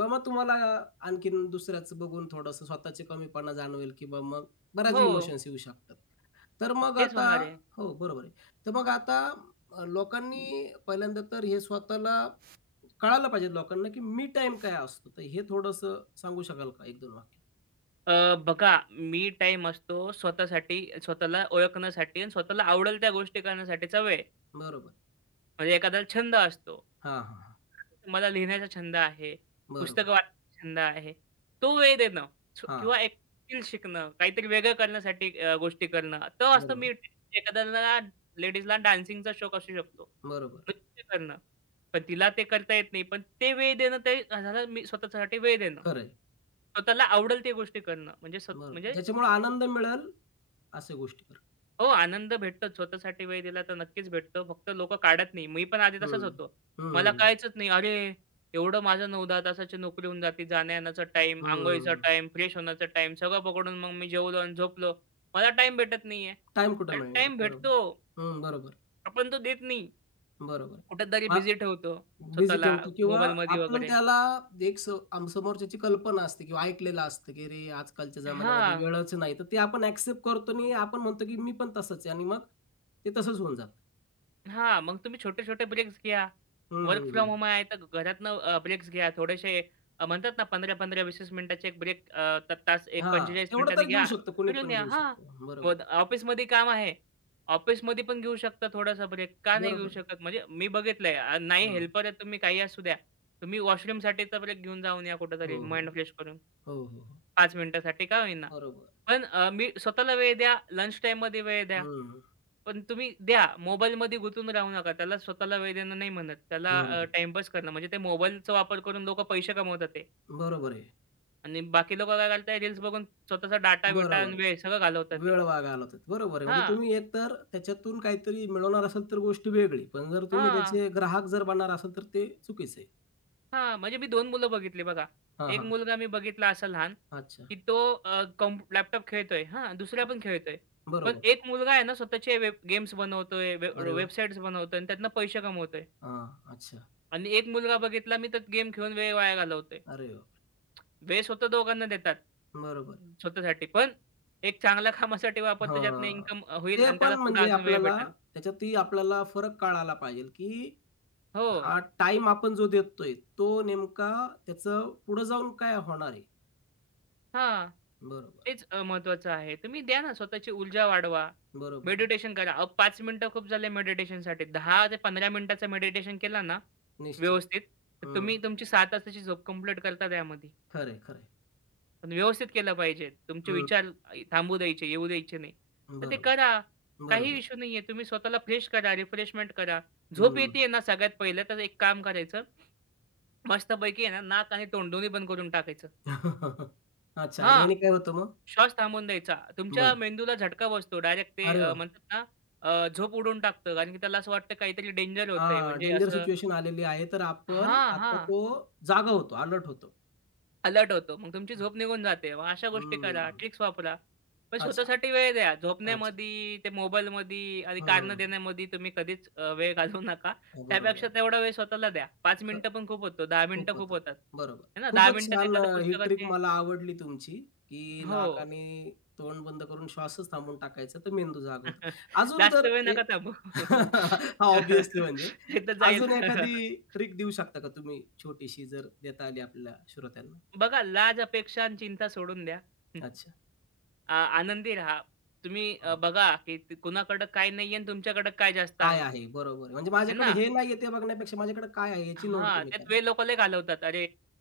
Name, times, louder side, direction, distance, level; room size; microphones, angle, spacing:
voice 1, 0.0-4.5 4.7-5.7 6.6-8.3 8.7-12.3 13.0-17.2 24.5-24.9 27.0-27.5 29.7-30.0 32.7-32.9 40.2-40.6 45.8-46.1 48.5-50.1 50.7-51.1 56.0-56.3 56.8-57.2 61.4-62.0 66.6-67.6 68.2-68.7 70.4-70.8 71.3-71.4 72.2-82.4 83.0-83.7 86.7-87.3 93.0-94.9 95.4-95.7 99.5-99.8 101.6-101.8 105.4-105.9 106.7-107.2 108.5-108.9 111.7-112.2 116.7-117.0 120.3-120.9 123.9-124.4 125.1-132.8 135.4-135.7 137.1-137.5 140.9-141.2 143.7-144.1 146.0-146.8 149.9-150.2 152.5-153.0 155.6-156.2 156.8-158.1 158.4-160.7 161.5-166.2 168.0-168.3 171.5-171.9 177.0-177.2 178.0-178.3 180.7-181.2 183.5-183.7 185.9-186.2 187.0-187.3 190.2-190.4 196.1-196.7 197.2-198.3 199.7-199.9 201.4-201.8 205.4-208.0 208.3-209.9 211.5-211.6 212.7-213.3 214.6-214.8 215.8-216.0 217.8-218.1 220.5-221.0 224.3-224.6 224.9-227.4 227.7-228.9 229.2-233.0 233.5-235.5 235.8-240.4 243.0-243.2 245.8-245.9 248.8-252.7, left 4 dB, 85° left, 0.9 m, -30 dB
voice 2, 4.9-5.3 7.0-7.5 18.1-24.2 25.6-26.8 28.0-29.4 29.8-30.2 30.6-31.1 31.6-32.3 32.6-33.1 33.5-37.0 37.3-38.1 38.4-39.8 41.1-41.4 41.9-45.8 46.7-48.5 48.7-49.0 51.8-56.5 56.9-58.1 58.5-64.9 65.3-66.4 66.9-67.9 69.1-69.9 70.9-72.0 72.5-73.9 78.3-78.9 84.5-86.3 86.8-89.6 90.0-92.4 92.7-94.1 94.5-95.2 95.6-96.9 97.5-103.0 103.4-106.4 107.4-108.5 109.1-111.9 112.7-120.0 121.4-125.2 126.5-126.8 130.3-130.8 133.5-135.1 135.5-137.0 137.5-140.6 141.0-145.8 147.1-149.8 151.0-152.2 153.0-153.9 154.4-157.8 161.3-161.7 167.3-167.7 168.5-171.3 171.8-176.6 177.2-177.6 178.1-180.4 182.0-185.5 186.1-186.6 187.1-189.8 190.1-192.4 193.4-195.7 197.4-197.7 198.6-202.3 202.6-206.3 207.5-208.3 210.6-214.0 214.5-220.3 220.7-224.1 224.8-225.3 225.5-226.3 228.0-228.4 231.8-231.9 232.4-233.7 234.5-234.8 235.2-236.5 240.5-242.6 244.1-245.0 245.4-249.0 250.1-250.4 252.2-254.1, right 6 dB, 45° right, 0.5 m, -28 dB
12.0 x 5.1 x 3.3 m
head